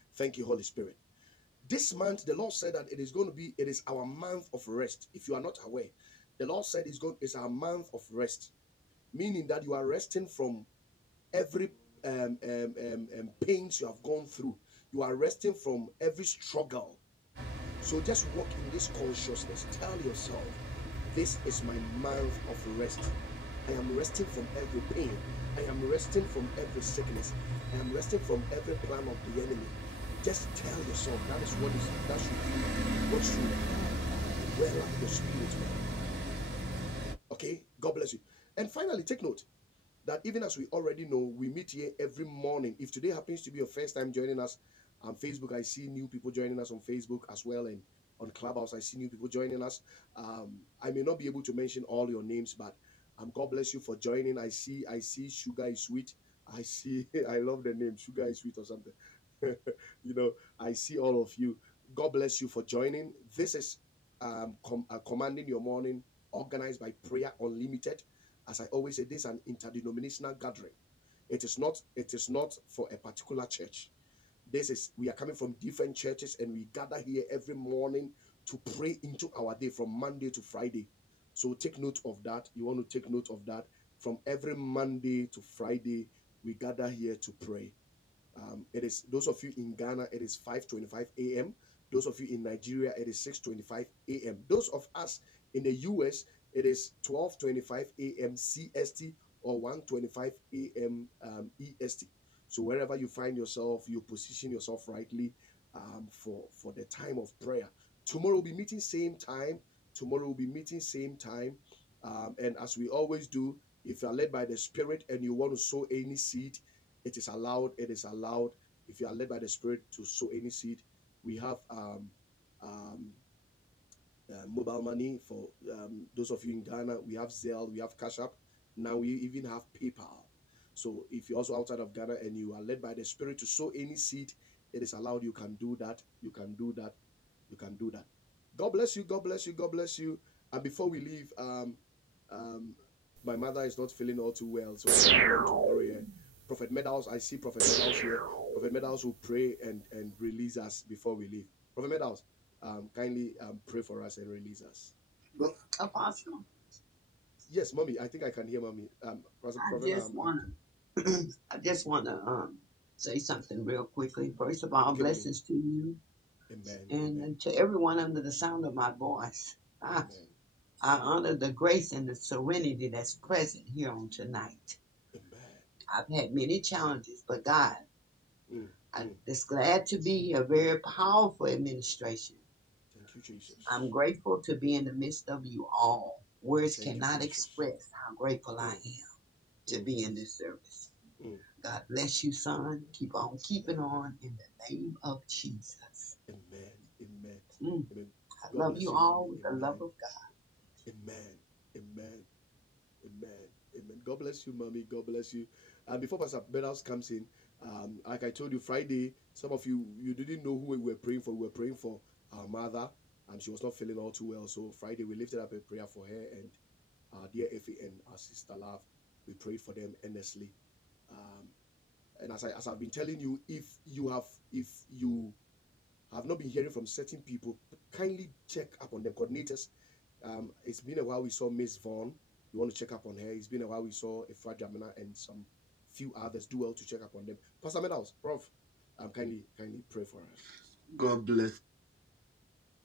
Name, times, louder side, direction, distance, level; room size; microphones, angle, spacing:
voice 1, 0.2-0.9 1.7-5.9 6.4-8.4 9.1-10.6 11.3-11.7 12.0-14.5 14.9-17.0 17.8-20.5 21.1-23.0 23.7-25.2 25.6-29.7 30.2-32.7 33.1-35.8 37.3-38.2 38.6-39.4 40.1-44.5 45.0-47.8 48.2-52.7 53.2-56.1 56.5-59.2 59.4-61.6 61.9-63.7 64.2-66.0 66.3-68.0 68.5-70.7 71.3-73.9 74.5-78.1 78.5-80.8 81.4-83.6 84.0-86.0 86.4-87.7 88.4-91.5 91.9-95.2 95.5-96.2 96.5-99.1 99.4-101.9 102.5-105.3 105.7-107.7 108.1-109.6 110.0-111.6 112.0-113.6 113.8-116.5 117.1-118.5 119.0-120.8 121.2-122.1 122.6-123.1 124.3-128.3 128.8-130.2 130.8-134.3 134.7-136.0 136.2-136.9 137.6-138.0 138.5-140.2 140.5-141.8 142.3-142.8 143.2-146.0 146.5-148.2 148.6-151.4 151.8-152.2 152.6-154.9 157.5-160.3 165.0-165.2 166.5-167.3 175.3-175.6 178.5-178.7 179.0-179.1 183.2-183.5 186.8-187.2 188.6-188.8 189.7-189.9 191.2-191.4 196.3-196.7 197.0-197.4 197.9-198.1 198.5-198.8 199.6-199.8 200.9-201.3 201.7-202.2 203.0-203.5 203.7-207.3 207.6-209.1 209.4-212.0 212.3-212.9 213.3-216.5 217.1-218.8 219.4-220.5 221.1-221.5 222.2-225.3 226.1-227.5 227.9-229.7 230.2-232.1 232.5-235.4 236.0-237.4 237.6-238.5 239.0-240.3, left 2 dB, 30° left, 0.4 m, -37 dB
sound 1, 17.4-37.2, equal, 70° right, 1.0 m, -37 dB
sound 2, 144.9-146.1 147.6-148.9, right 8 dB, 90° right, 0.4 m, -27 dB
voice 2, 155.8-156.4 159.6-160.5 161.0-162.6 163.0-166.0 166.6-169.5 169.8-170.2 170.8-174.6 175.9-177.8 178.9-182.4 183.7-186.2 186.4-189.0 189.7-190.6 191.6-195.7 197.6-197.9 198.4-200.3, right 1 dB, 20° right, 0.7 m, -32 dB
voice 3, 240.9-241.6, right 1 dB, 55° right, 0.6 m, -31 dB
2.6 x 2.1 x 3.3 m
head